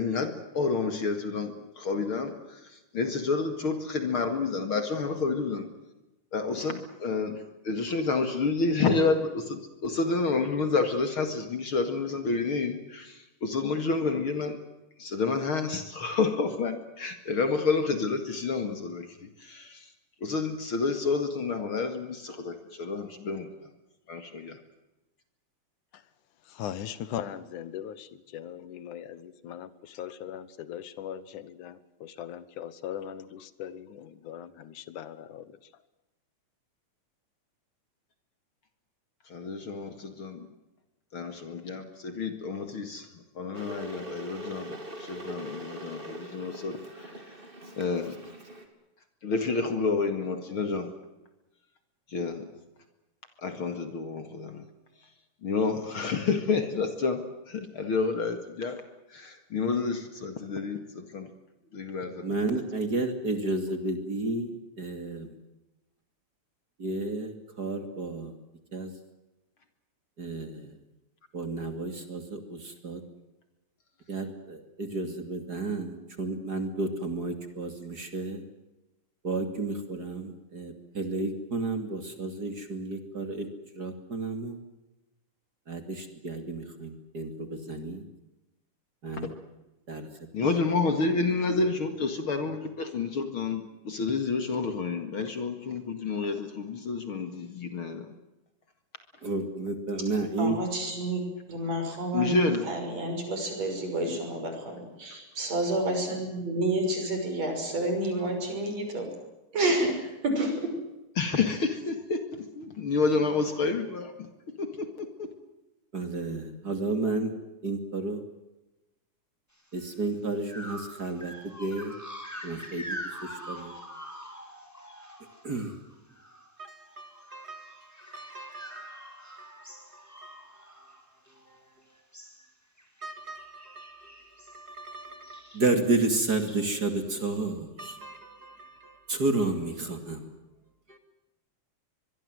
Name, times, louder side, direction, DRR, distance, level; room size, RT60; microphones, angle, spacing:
voice 1, 0.0-5.7 6.3-14.6 15.0-19.9 20.2-23.5 24.1-24.6 39.3-40.5 41.1-43.1 43.3-47.3 47.7-48.2 49.2-50.9 52.1-52.5 53.4-54.7 55.4-58.8 59.1-61.3 61.7-62.8 89.1-89.3 90.3-98.1 102.1-102.7 104.1-104.2 111.2-115.3, left 4 dB, 45° left, 8 dB, 2.6 m, -29 dB
voice 2, 26.5-35.5, left 10 dB, 80° left, 16 dB, 2.7 m, -39 dB
Water / Boiling, 43.5-48.7, right 1 dB, 15° right, 3.1 m, -42 dB
voice 3, 62.2-64.5 64.8-65.3 66.8-68.3 68.7-68.9 70.2-70.7 71.3-73.0 74.1-78.4 79.2-83.5 83.8-84.6 85.7-88.0 89.0-89.3 89.9-90.1 99.2-100.6 115.9-117.3 117.6-118.2 119.7-121.3 121.6-121.9 122.4-123.8 125.4-125.7 126.6-130.4 133.0-134.2 134.5-140.3 140.9-141.0, right 3 dB, 35° right, 7 dB, 2.8 m, -32 dB
voice 4, 100.4-109.1 109.5-110.7, right 1 dB, 60° right, 4 dB, 7.2 m, -29 dB
sound 1, 119.8-120.0 120.4-126.6 126.9-131.7 131.9-132.5 132.8-133.1 133.3-134.6 135.2-135.7 136.2-137.5, equal, 5° left, 4.8 m, -44 dB
24.5 x 22.5 x 7.8 m, 1.0 s
omnidirectional pair, 3.5 m